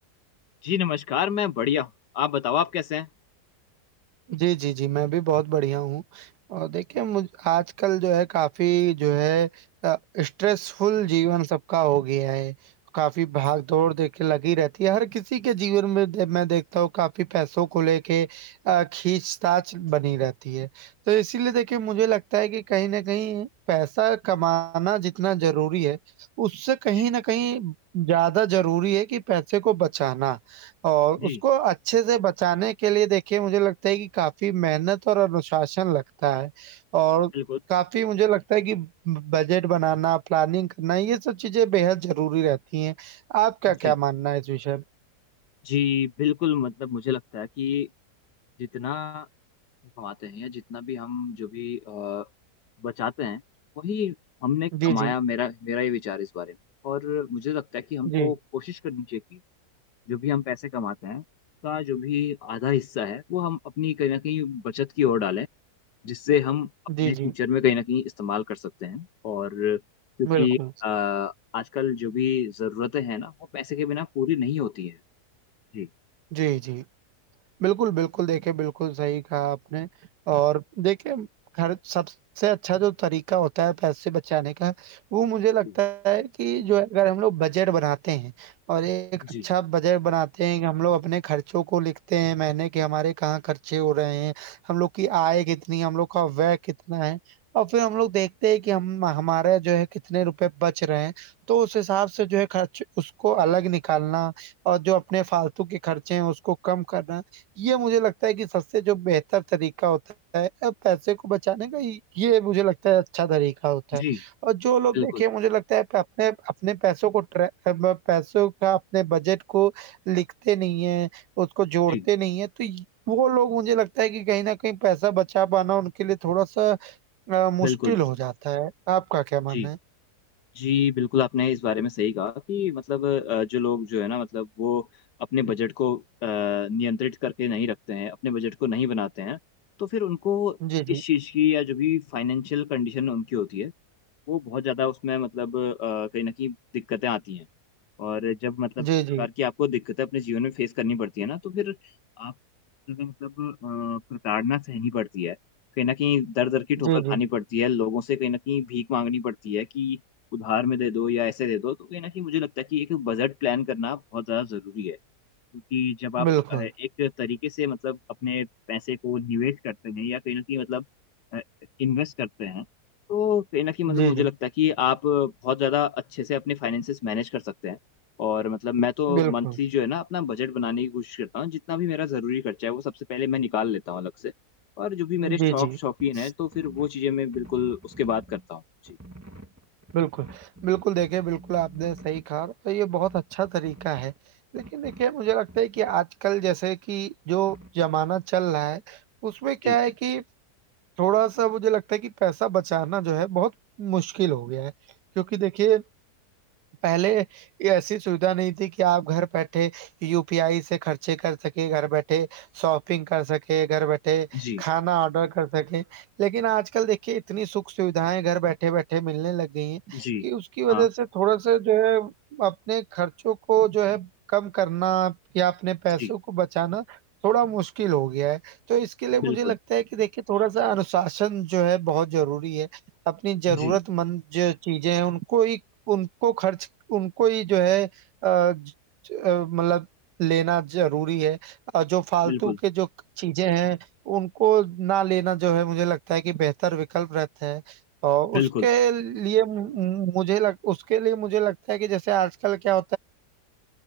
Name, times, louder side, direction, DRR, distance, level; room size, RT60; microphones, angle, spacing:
voice 1, 0.6-3.1 31.2-31.4 37.3-37.6 43.8-43.9 45.6-47.9 48.6-49.3 50.0-52.3 52.8-53.4 53.8-54.1 54.4-56.6 56.8-59.4 60.1-61.2 61.6-65.5 66.0-66.7 67.0-69.8 70.2-75.0 75.7-75.9 89.3-89.4 113.9-114.2 114.9-115.2 121.9-122.0 127.6-128.0 129.5-129.7 130.5-134.9 135.3-139.4 139.8-140.6 140.9-143.7 144.3-147.4 148.0-148.9 149.2-152.3 152.9-155.4 155.8-160.0 160.3-165.0 165.7-170.8 171.3-171.4 171.8-172.6 173.1-177.8 178.2-184.3 184.8-189.0 199.6-199.8 214.3-214.6 219.9-220.3 220.7-220.9 226.0-226.1 229.2-229.5 233.5-233.8 242.3-242.6 248.3-248.7, left 9 dB, 85° left, 1.7 m, -27 dB
voice 2, 4.3-9.5 9.8-12.5 12.9-26.0 26.4-37.3 37.7-44.8 54.7-55.1 58.0-58.3 66.9-67.3 70.2-70.7 76.3-76.8 77.6-79.9 80.3-81.3 81.6-97.2 97.5-107.2 107.6-110.0 110.3-126.9 127.3-129.8 140.6-141.0 148.8-149.3 156.8-157.2 166.2-166.6 173.9-174.3 179.1-179.6 185.2-185.8 189.9-194.1 194.5-200.2 201.0-203.5 203.8-204.7 205.2-205.8 206.8-227.0 227.2-232.7 233.1-235.6 235.9-236.6 236.9-237.9 238.2-238.7 239.1-239.9 240.2-242.9 243.2-243.8 244.1-247.6 248.0-253.0, right 12 dB, 85° right, 1.3 m, -24 dB
sound 1, 186.0-186.1 186.4-188.5 188.9-192.3 193.0-194.2 194.6-196.0 196.5-196.6 197.5-197.7, right 1 dB, 10° right, 2.0 m, -47 dB
open air
omnidirectional pair, 1.8 m